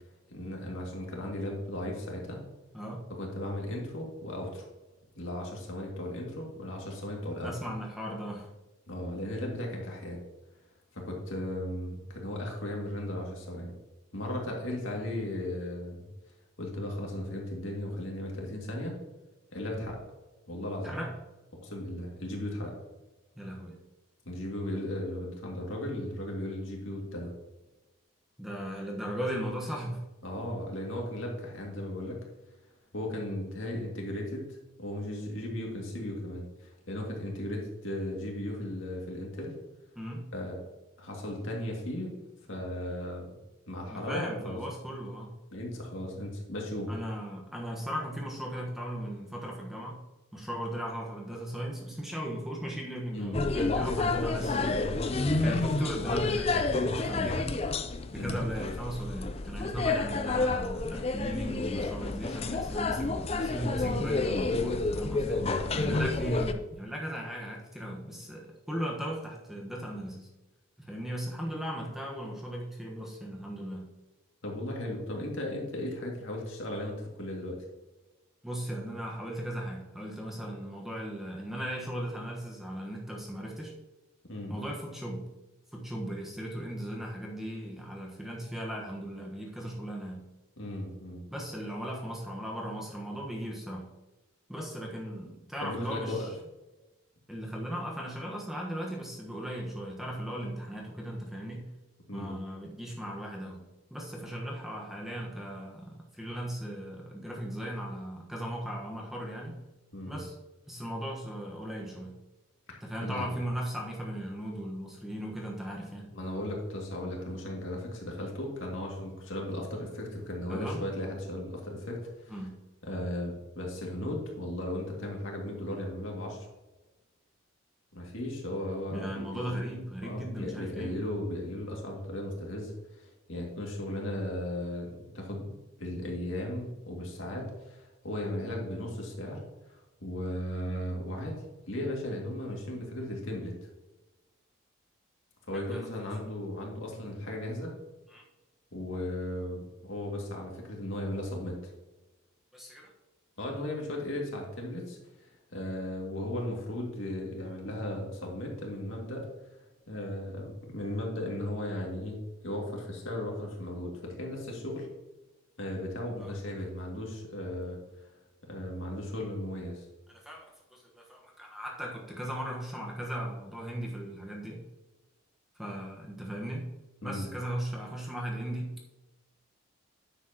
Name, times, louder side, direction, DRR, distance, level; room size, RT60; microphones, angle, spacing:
voice 1, 0.3-2.4 3.1-4.7 5.1-7.5 8.9-10.2 10.9-13.7 14.1-16.1 16.6-18.9 19.5-20.0 20.5-21.0 21.6-22.7 24.2-27.3 30.2-32.2 32.9-39.6 40.3-40.6 41.0-42.1 42.5-43.3 43.7-44.6 45.5-46.9 53.1-53.5 58.2-58.4 65.7-66.0 74.4-77.6 84.2-84.6 90.6-91.3 95.6-96.3 102.1-102.4 109.9-110.2 112.7-113.3 116.0-122.4 122.8-126.5 127.9-129.6 130.0-139.4 139.7-141.3 141.7-143.5 145.5-147.7 148.7-151.5 153.4-159.3 159.9-164.9 165.6-167.8 168.4-169.9 177.0-177.3, left 1 dB, 70° left, 0 dB, 2.2 m, -36 dB
voice 2, 7.4-8.5 20.8-21.1 23.4-23.8 28.4-30.0 40.0-40.3 43.9-45.4 46.9-50.0 50.3-54.7 55.4-57.6 58.1-65.5 65.8-70.3 70.8-73.9 78.4-83.8 84.5-85.3 85.7-90.2 91.3-93.9 94.5-96.3 97.3-101.7 102.1-103.6 103.9-109.6 110.1-110.3 110.7-112.2 112.8-116.1 120.5-120.8 122.3-122.5 128.9-131.0 145.7-145.8 148.1-148.2 152.5-152.9 166.2-166.3 170.1-170.4 170.7-174.6 175.6-176.7 177.0-178.9, equal, ahead, -2 dB, 1.1 m, -37 dB
sound 1, 53.3-66.5, left 3 dB, 30° left, 0.4 m, -29 dB
9.8 x 7.3 x 2.9 m, 1.1 s
head